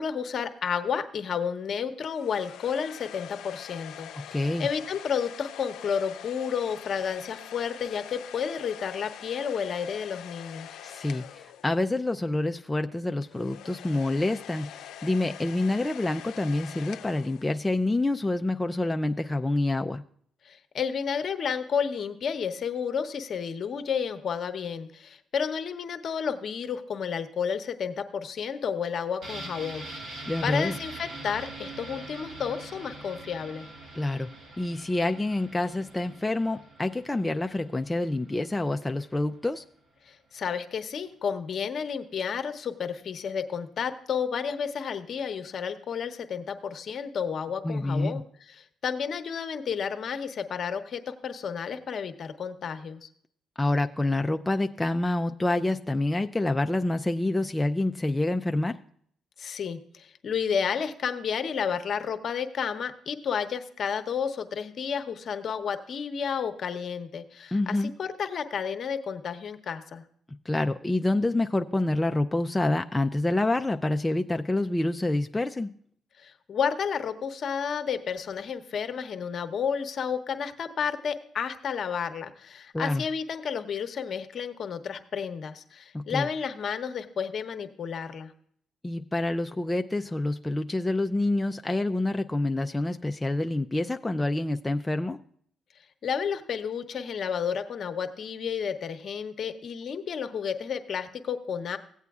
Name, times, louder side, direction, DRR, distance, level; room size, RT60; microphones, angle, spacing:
voice 1, 0.0-10.7 20.4-33.7 40.1-53.1 59.4-70.0 76.2-88.3 96.0-101.8, left 7 dB, 55° left, 8 dB, 0.9 m, -31 dB
sound 1, 2.0-12.2 13.2-17.9, left 11 dB, 85° left, 0.5 m, -44 dB
voice 2, 4.3-4.7 10.8-20.0 30.3-30.8 33.9-34.3 34.6-39.6 47.6-48.2 53.6-58.8 67.5-67.9 70.5-75.7 82.7-83.0 85.9-86.3 88.8-95.2, left 2 dB, 15° left, 6 dB, 0.4 m, -27 dB
sound 2, 29.2-38.8 39.2-39.3, right 2 dB, 65° right, 2.0 m, -43 dB
16.5 x 8.1 x 2.4 m, 0.62 s
cardioid pair, 90°, 0 cm